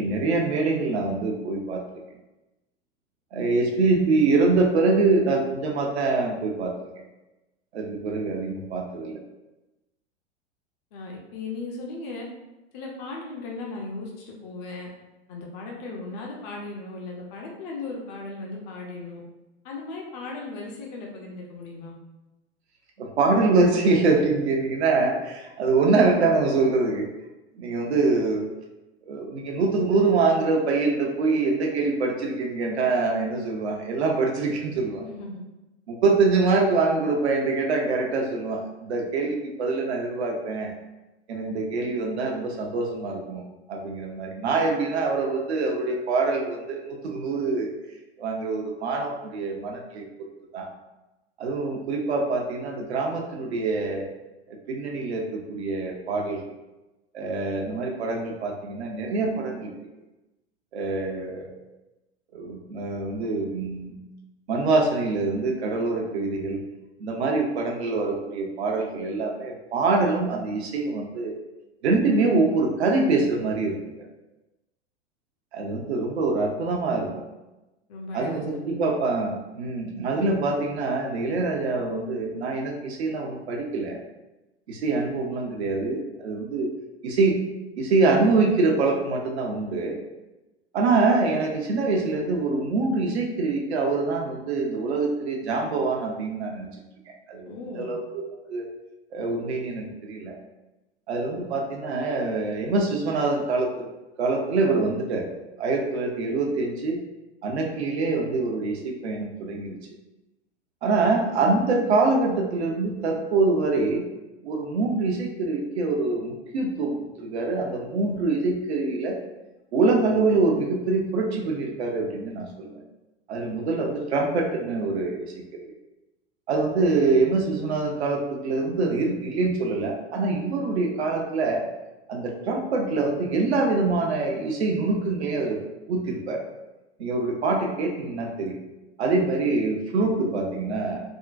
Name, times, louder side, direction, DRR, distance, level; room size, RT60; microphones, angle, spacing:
voice 1, 0.0-1.8 3.3-6.7 7.7-9.2 23.0-27.1 27.6-28.5 29.1-35.0 35.9-40.7 41.3-43.4 43.7-47.7 48.2-50.0 50.5-50.7 51.4-54.1 54.5-56.4 57.1-59.7 60.7-61.5 62.3-64.0 64.5-66.6 67.0-71.4 71.8-74.0 75.5-77.2 78.1-84.0 84.7-86.7 87.0-87.4 87.8-90.0 90.7-96.7 97.3-98.7 99.1-100.3 101.1-103.9 104.2-105.3 105.6-107.0 107.4-109.7 110.8-114.1 114.4-119.2 119.7-122.8 123.3-125.7 126.5-131.7 132.1-135.6 135.9-136.4 137.0-138.5 139.0-141.0, right 3 dB, 65° right, 1 dB, 0.7 m, -25 dB
voice 2, 10.9-12.3 12.7-14.9 15.3-19.2 19.6-21.9 35.0-35.4 77.9-78.9 97.5-97.9, left 3 dB, 40° left, -1 dB, 0.6 m, -37 dB
3.6 x 2.1 x 2.5 m, 1.0 s
figure-of-eight pair, 90°, 35 cm